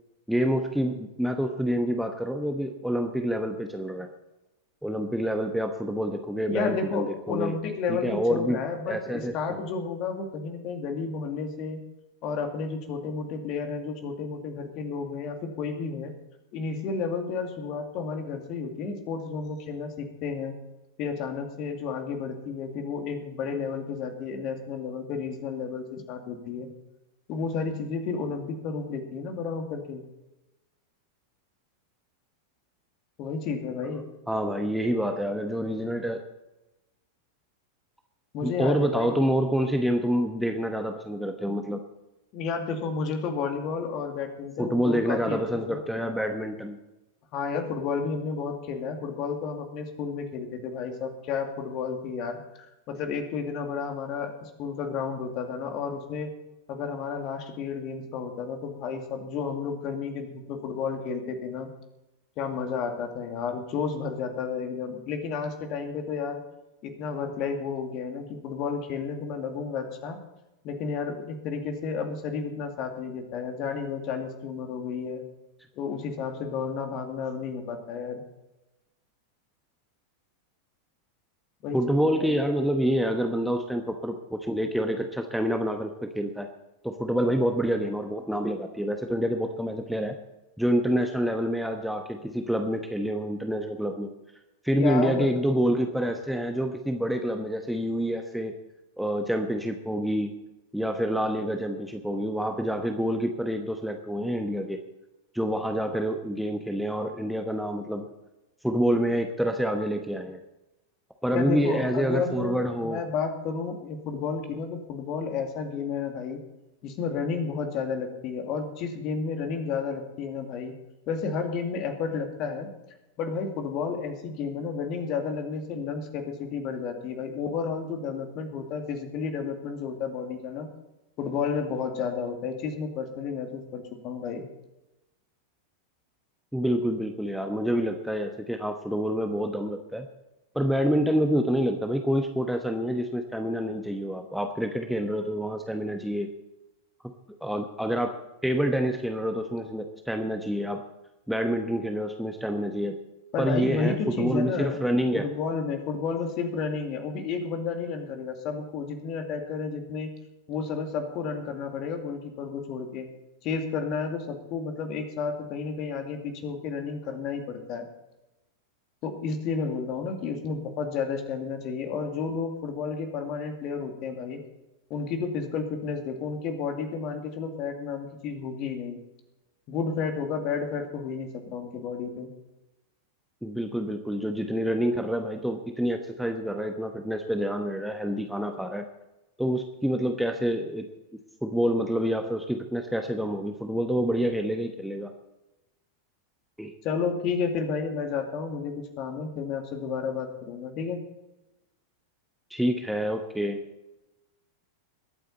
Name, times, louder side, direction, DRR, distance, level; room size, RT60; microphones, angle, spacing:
voice 1, 0.3-4.1 4.8-7.6 7.9-8.6 8.9-9.6 34.3-36.2 38.4-41.8 44.6-46.8 81.7-86.5 86.8-90.1 90.6-94.1 94.6-98.5 99.0-100.3 100.7-104.8 105.3-108.0 108.6-110.4 111.2-113.0 136.5-140.1 140.5-146.3 147.3-148.2 148.4-150.8 151.3-153.0 153.4-155.3 183.4-188.9 189.4-190.9 191.4-195.1 196.6-196.7 202.5-203.6, equal, ahead, 4 dB, 1.1 m, -27 dB
voice 2, 6.5-11.8 12.2-16.1 16.5-20.6 21.0-26.7 27.3-30.0 33.2-34.1 38.3-39.3 42.3-45.8 47.3-52.4 52.9-56.3 56.7-61.7 62.4-66.4 66.8-70.2 70.6-75.2 75.8-78.2 81.6-82.4 94.7-95.3 111.3-116.4 116.8-120.7 121.1-122.7 123.2-130.7 131.2-134.4 153.3-154.8 155.1-160.1 160.5-163.1 163.4-167.9 169.0-174.4 174.9-179.0 179.7-182.3 196.8-201.0, left 5 dB, 40° left, 5 dB, 2.4 m, -31 dB
22.0 x 9.0 x 4.2 m, 0.98 s
figure-of-eight pair, 90°, 0 cm